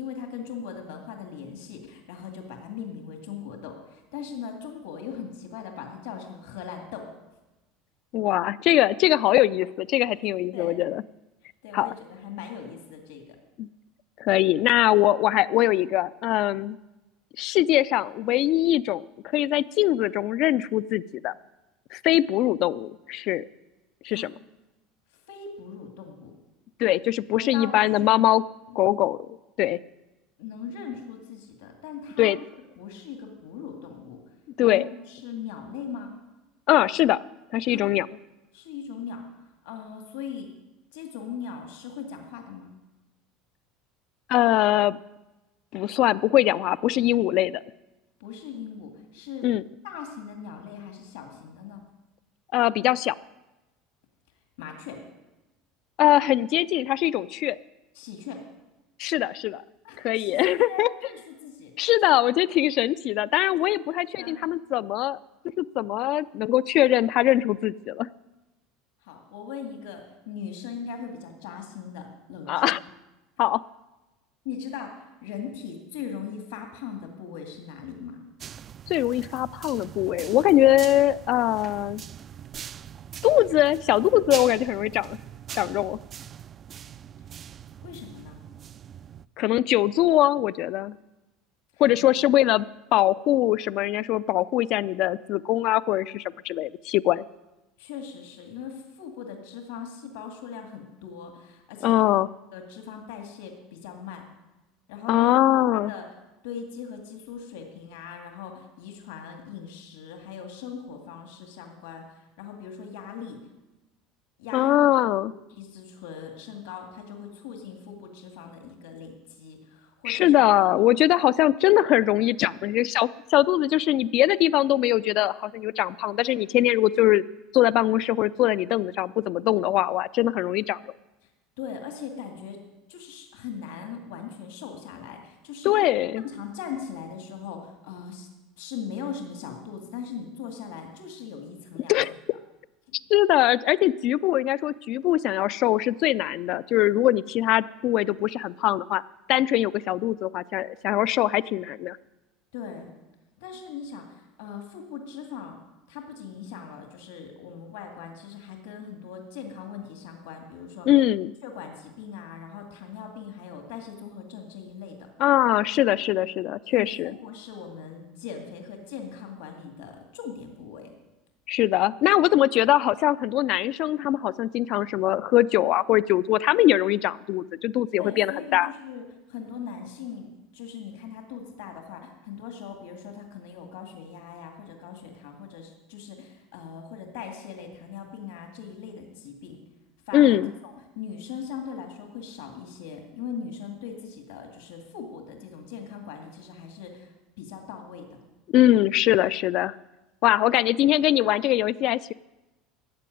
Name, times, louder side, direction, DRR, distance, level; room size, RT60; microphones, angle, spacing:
voice 1, 0.0-7.1 10.5-10.8 11.6-13.2 24.1-24.3 25.3-26.3 27.3-27.8 28.7-28.8 30.4-32.4 32.8-34.2 34.6-36.1 37.7-37.8 38.5-39.2 39.6-40.5 40.9-42.7 46.2-46.3 48.2-49.5 49.8-51.8 54.6-55.0 57.9-58.4 59.8-61.7 62.1-62.3 64.2-64.4 69.0-72.7 74.4-78.2 87.8-88.4 91.7-92.1 97.8-102.1 102.5-104.2 104.9-105.3 105.7-106.0 106.4-113.4 114.4-114.9 115.3-120.3 120.8-120.9 131.6-132.6 132.9-135.7 136.2-138.3 138.6-142.0 152.5-152.9 153.4-155.6 155.9-160.9 161.4-165.1 166.7-170.9 178.0-189.6 190.1-198.2, left 7 dB, 85° left, 3 dB, 2.0 m, -39 dB
voice 2, 8.1-11.0 11.7-11.9 13.6-13.7 14.2-16.8 17.4-19.0 19.3-21.3 21.9-23.4 24.0-24.3 26.8-28.4 28.7-29.2 29.6-29.8 32.2-32.4 34.6-34.9 36.7-37.2 37.5-38.1 44.3-45.0 45.7-47.6 49.4-49.6 52.5-53.2 56.0-57.6 59.0-59.6 60.0-60.9 61.8-65.2 65.6-68.1 72.5-72.8 73.4-73.6 78.9-82.0 83.2-85.2 85.5-86.0 89.4-91.0 91.8-92.7 92.9-97.2 101.8-102.3 105.1-105.9 114.5-115.3 120.0-127.2 127.5-130.8 135.6-136.2 141.9-142.1 143.1-149.0 149.3-152.0 160.9-161.3 165.2-167.1 171.5-178.7 190.1-190.5 198.5-199.8 200.2-202.1, left 15 dB, 60° left, 19 dB, 0.4 m, -22 dB
sound 1, 78.4-89.3, right 8 dB, 35° right, 0.4 m, -42 dB
14.5 x 7.6 x 9.2 m, 1.1 s
supercardioid pair, 115°, 0 cm